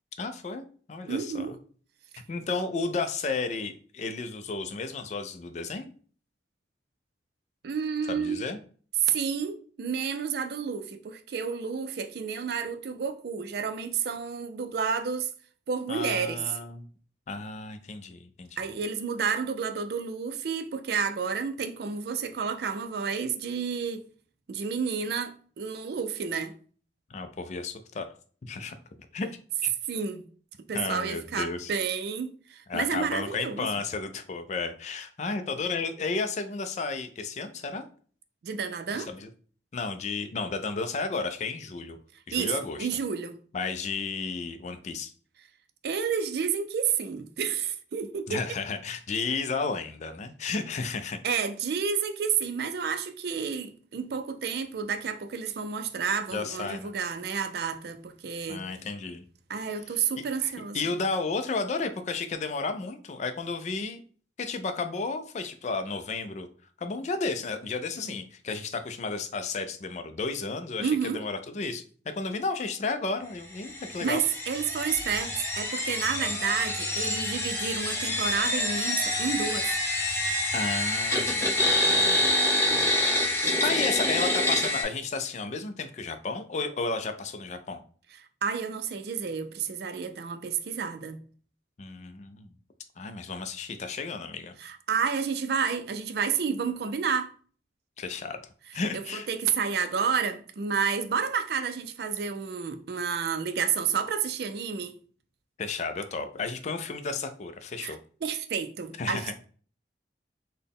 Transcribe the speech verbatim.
Ah, foi? Olha só. Uhum. Então, o da série, ele usou as mesmas vozes do desenho? Sabe Hum, dizer? sim, menos a do Luffy, porque o Luffy é que nem o Naruto e o Goku, geralmente são dublados por mulheres. Ah, ah, entendi, entendi. Aí eles mudaram o dublador do Luffy, porque agora não tem como você colocar uma voz de, de menina no Luffy, né? Ah, o povo ia surtar. Sim, o pessoal Ai, ia meu ficar Deus. bem. Mas é Acabando com a maravilhoso. infância do povo, é. Ai, eu tô adorando. E aí a segunda sai esse ano, será? De Dandadan? Você sabe dizer? Não, de. Não, da Dandan sai agora, acho que é em julho. Julho ou Isso, em agosto. julho. Mas de One Piece. Eles dizem que sim. Diz a lenda, né? É, dizem que sim, mas eu acho que em pouco tempo, daqui a pouco eles vão mostrar, Já vão, vão sai, né? divulgar, né, a data, porque. Ah, entendi. Ah, eu tô super E, e ansiosa. o da outra eu adorei, porque eu achei que ia demorar muito. Aí quando eu vi que, tipo, acabou, foi tipo lá, novembro. Acabou um dia desse, né? Um dia desse, assim, que a gente tá acostumado às às séries que demoram dois anos, eu achei que ia Uhum. demorar tudo isso. Aí quando eu vi, não, já estreia agora. Eu, eita, que legal. Mas eles foram espertos, é porque, na verdade, eles dividiram uma temporada imensa em duas. Ah. Aí essa, ela tá passando, a gente tá assistindo ao mesmo tempo que o Japão, ou, ou ela já passou no Japão? Aí eu não sei dizer, eu precisaria dar uma pesquisada. Hum. Ai, mas vamos assistir, tá chegando, amiga. Ai, a gente vai, a gente vai sim, vamos combinar. Fechado. Eu vou ter que sair agora, mas bora marcar da gente fazer um- uma ligação só pra assistir anime? Fechado, eu topo. A gente põe um filme da Sakura, fechou. Perfeito. A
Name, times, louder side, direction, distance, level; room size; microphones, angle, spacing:
voice 1, 0.2-1.5 2.3-5.9 8.1-8.6 15.9-16.9 17.3-18.5 27.1-28.1 28.4-28.8 29.1-29.3 29.6-29.7 30.7-31.7 32.7-37.8 38.9-39.3 39.7-42.0 42.3-42.9 43.5-45.1 48.3-51.2 56.3-56.9 58.5-59.2 60.2-64.0 64.4-66.5 66.8-74.2 80.5-83.0 83.6-87.8 91.8-92.5 93.0-94.6 98.0-98.4 98.7-99.3 105.6-108.0 109.0-109.3, left 4 dB, 40° left, 0.4 m, -33 dB
voice 2, 1.1-1.6 7.6-8.5 9.0-15.3 15.7-16.6 18.6-24.0 24.5-26.5 29.9-30.3 30.7-33.7 38.4-39.1 42.3-43.4 45.8-48.4 51.2-58.6 59.5-60.8 68.1-68.2 70.8-71.2 74.0-79.7 83.4-83.6 84.1-84.2 88.4-91.2 94.6-97.3 98.9-104.9 107.8-108.0 108.2-109.4, right 6 dB, 60° right, 0.4 m, -30 dB
sound 1, 73.6-84.8, left 1 dB, 15° left, 1.0 m, -27 dB
4.0 x 2.1 x 3.5 m
head